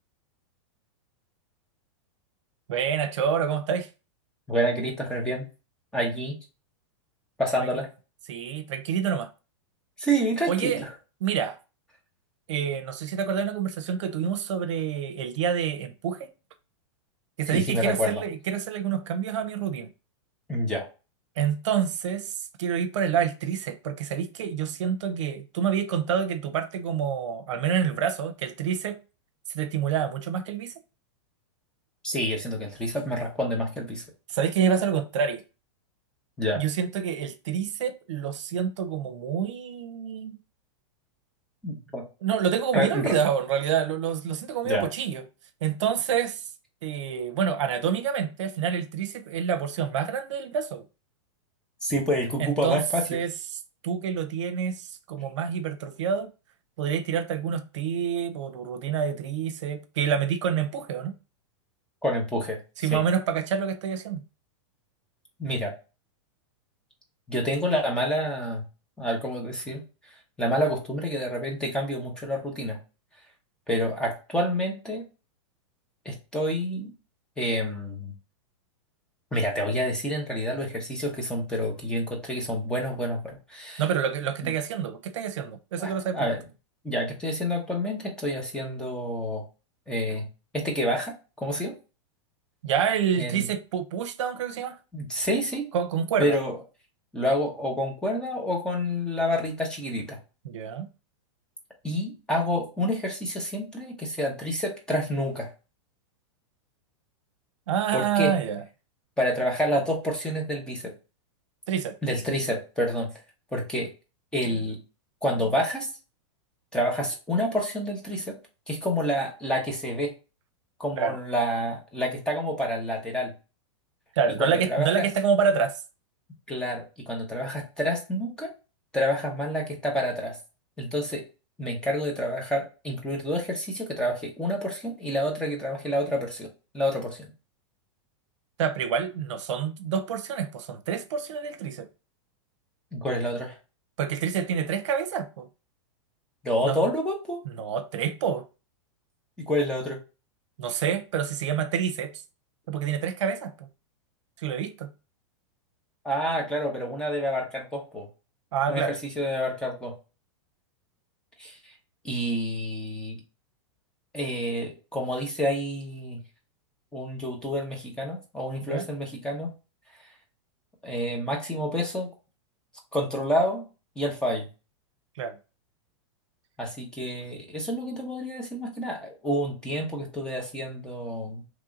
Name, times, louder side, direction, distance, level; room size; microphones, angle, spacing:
voice 1, 2.7-3.9 7.6-7.7 8.3-9.3 10.5-10.8 11.2-11.6 12.5-16.3 17.4-19.9 21.4-29.0 29.5-30.7 34.3-35.4 36.6-40.4 42.2-45.2 45.6-46.4 46.8-50.8 52.4-52.8 53.1-56.3 56.8-61.2 62.8-64.2 83.8-86.4 92.6-94.8 95.7-96.4 100.4-100.9 107.7-108.6 111.7-112.0 120.9-121.1 124.2-125.8 138.6-141.9 144.0-145.5 146.6-146.8 147.6-148.4 150.6-152.1 152.7-153.7 154.4-154.9 158.5-158.9 168.6-168.8 175.2-175.4, right 7 dB, 75° right, 0.6 m, -27 dB
voice 2, 4.5-5.5 5.9-6.4 7.4-7.9 10.0-10.9 17.5-18.1 20.5-20.9 32.0-34.0 36.4-36.6 41.6-42.0 42.7-43.1 44.6-44.9 51.8-53.2 62.0-62.6 62.9-63.0 65.4-65.7 67.3-68.6 69.0-69.8 70.4-72.8 73.7-75.0 76.0-76.9 77.4-78.1 79.3-83.8 84.4-84.5 85.8-86.4 86.8-89.4 89.9-90.3 90.5-91.1 91.4-91.7 93.2-93.5 94.9-95.7 96.2-96.6 97.1-100.2 101.8-105.5 107.9-108.3 109.2-110.9 112.0-113.1 113.5-113.9 114.3-114.8 115.2-115.9 116.7-118.4 118.7-120.1 120.8-123.3 124.4-125.1 126.5-128.5 128.9-130.4 130.8-131.2 131.6-136.5 136.7-137.3 142.9-143.6 146.4-147.4 149.4-150.0 156.0-158.1 158.7-159.9 161.4-161.6 162.0-163.2 164.1-166.2 166.9-169.5 170.8-172.1 172.9-173.7 174.0-174.5 176.6-181.4, equal, 5° left, 0.9 m, -28 dB
3.0 x 2.7 x 3.7 m
supercardioid pair, 145°, 16 cm